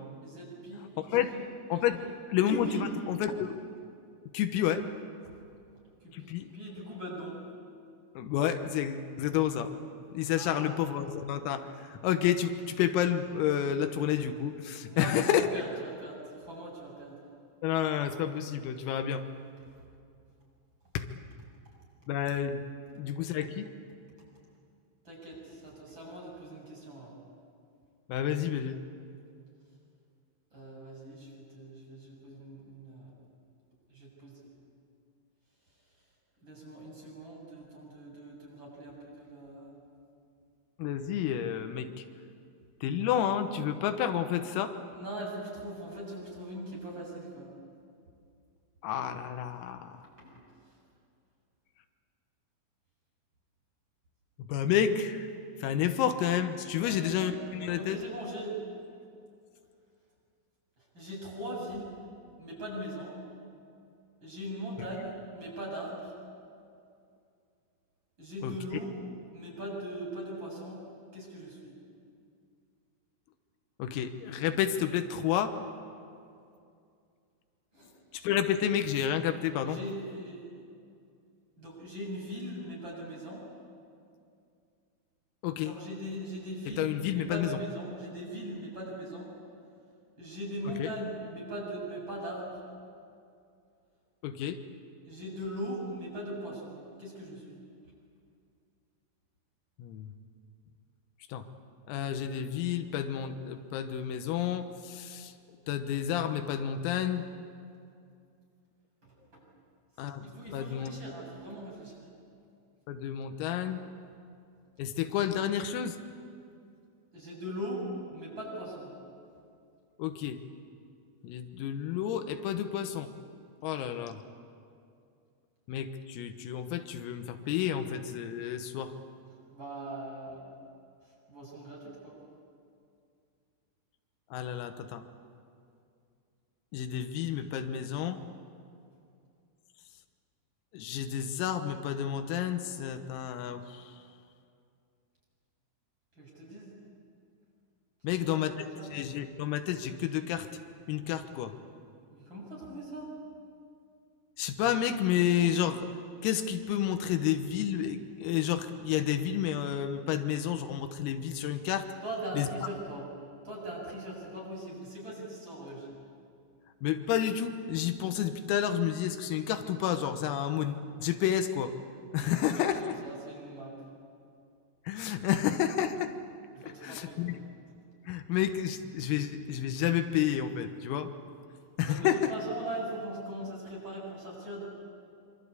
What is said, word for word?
En fait, en fait, le moment où tu vas, en fait, Q-Pi, ouais. Q-Pi. Q-Pi, du coup, maintenant. Ouais, c'est exactement ça. Il s'acharne, le pauvre Saint-Valentin. Ok, tu, tu payes pas le, euh, la tournée du coup. Tu vas perdre, tu vas perdre. Crois-moi, tu vas perdre. Non, non, non, c'est pas possible, tu verras bien. Bah, du coup, c'est à qui? T'inquiète, c'est à moi de poser une question. Hein. Bah, vas-y, vas-y. Euh, vas-y, je vais te, je vais, je vais poser une, une euh, je vais te poser. Laisse-moi une seconde, le temps de, de, de me rappeler un peu de la. Vas-y, euh, mec. T'es lent, hein, tu veux pas perdre en fait ça? Non, il faut que je trouve, en fait, il faut que je trouve une qui est pas facile, quoi. Ah là là. Bah mec, fais un effort quand même. Si tu veux, j'ai déjà une dans la tête. C'est bon, j'ai... J'ai trois villes, mais pas de maison. J'ai une montagne, mais pas d'arbre. J'ai okay. de l'eau, mais pas de, pas de poisson. Qu'est-ce que je suis? Ok, répète s'il te plaît, trois. Tu peux répéter mec, j'ai rien capté, pardon. Donc j'ai une ville, mais pas de maison. Ok. J'ai des, j'ai des villes, et t'as une ville mais pas de maison. maison. J'ai des villes mais pas de maison. J'ai des okay. montagnes mais pas de, mais pas d'arbres. Ok. J'ai de l'eau mais pas de poisson. Qu'est-ce que je suis? hmm. Putain. Euh, j'ai des villes, pas de, mon... pas de maison. T'as des arbres mais pas de montagne. Ah, faut, pas, de mon... pas de montagne. Et c'était quoi la dernière chose? J'ai de l'eau, mais pas de poisson. Ok. J'ai de l'eau et pas de poisson. Oh là là. Mec, tu, tu, en fait, tu veux me faire payer, en fait, ce, ce soir. Bah... boisson gratuite, quoi. Ah là là, tata. J'ai des villes, mais pas de maison. J'ai des arbres, mais pas de montagnes. C'est un... Mec, dans ma tête, j'ai, dans ma tête, j'ai que deux cartes. Une carte, quoi. Comment t'as trouvé ça? Je sais pas, mec, mais genre, qu'est-ce qui peut montrer des villes et, et genre, il y a des villes, mais euh, pas de maison, genre, montrer les villes sur une carte. Toi, t'es un mais... tricheur, toi. Toi, t'es un tricheur, c'est pas possible. C'est quoi cette histoire, ouais? Mais pas du tout. J'y pensais depuis tout à l'heure, je me dis, est-ce que c'est une carte ou pas? Genre, c'est un mode G P S, quoi. Mec, je vais, je vais jamais payer en fait, tu vois. De toute façon, là, il faut qu'on commence à se préparer pour sortir de...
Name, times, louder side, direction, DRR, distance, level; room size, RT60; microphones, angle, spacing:
voice 1, 0.2-2.1 2.5-2.9 6.0-7.4 10.3-10.7 14.8-17.2 25.0-27.1 30.5-33.1 33.9-34.4 36.4-39.7 44.9-47.5 50.2-50.4 56.8-58.6 60.9-61.9 62.4-63.1 64.2-66.1 68.2-69.0 69.3-70.8 71.1-71.8 77.7-77.9 79.6-80.5 81.6-83.4 85.6-89.3 90.2-92.6 95.1-97.6 109.0-109.4 110.2-112.1 117.1-118.9 129.5-130.5 131.3-132.2 146.2-146.7 148.1-148.5 148.8-148.9 152.1-153.1 162.0-163.1 163.4-165.9 172.2-173.7 176.5-177.4 181.8-184.6, right 1 dB, 20° right, -3 dB, 8.0 m, -40 dB
voice 2, 1.7-2.0 2.3-2.7 3.1-3.6 4.3-4.8 6.1-6.5 8.2-9.7 10.2-15.4 17.6-19.2 21.0-21.1 22.1-22.6 23.0-23.7 28.1-28.8 40.8-41.9 42.8-44.7 48.8-49.9 54.5-55.2 55.6-58.0 68.4-68.5 73.8-75.5 78.2-79.8 85.4-85.7 86.8-87.5 90.8-90.9 94.2-94.6 99.8-100.1 101.3-101.4 101.9-105.3 105.7-107.3 110.0-110.2 110.5-111.0 112.9-113.8 114.8-116.0 120.0-120.4 121.2-123.1 123.6-124.2 125.7-128.9 134.3-135.0 136.7-138.2 140.7-143.8 148.0-150.5 150.9-151.5 154.4-155.9 156.2-161.9 162.4-162.5 166.8-171.7 172.1-173.0 174.9-176.1 176.6-177.4 178.1-181.1 181.8-182.3, left 10 dB, 85° left, 7 dB, 3.9 m, -30 dB
26.0 x 25.5 x 8.4 m, 2.4 s
omnidirectional pair, 5.9 m